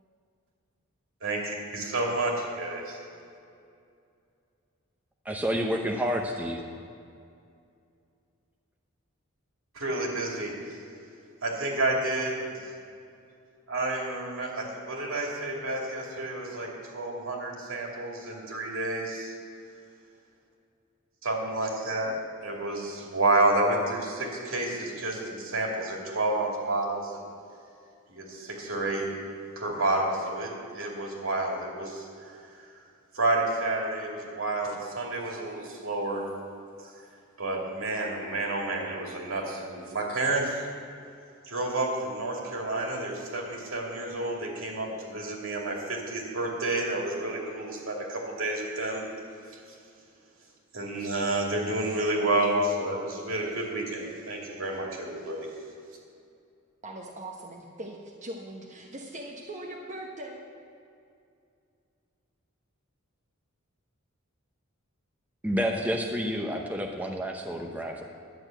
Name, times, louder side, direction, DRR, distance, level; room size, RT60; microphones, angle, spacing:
voice 1, 1.7-3.0 9.7-10.5 11.4-12.7 13.7-19.3 21.2-22.1 22.4-27.2 28.1-29.1 29.6-32.1 33.1-36.2 37.4-40.6 41.5-49.0 50.7-55.5, right 2 dB, 70° right, -1 dB, 2.6 m, -30 dB
voice 2, 5.2-6.6 65.4-68.0, equal, 10° right, 1 dB, 0.8 m, -29 dB
voice 3, 56.8-60.4, right 1 dB, 35° right, -1 dB, 1.0 m, -40 dB
11.5 x 7.0 x 8.9 m, 2.4 s
head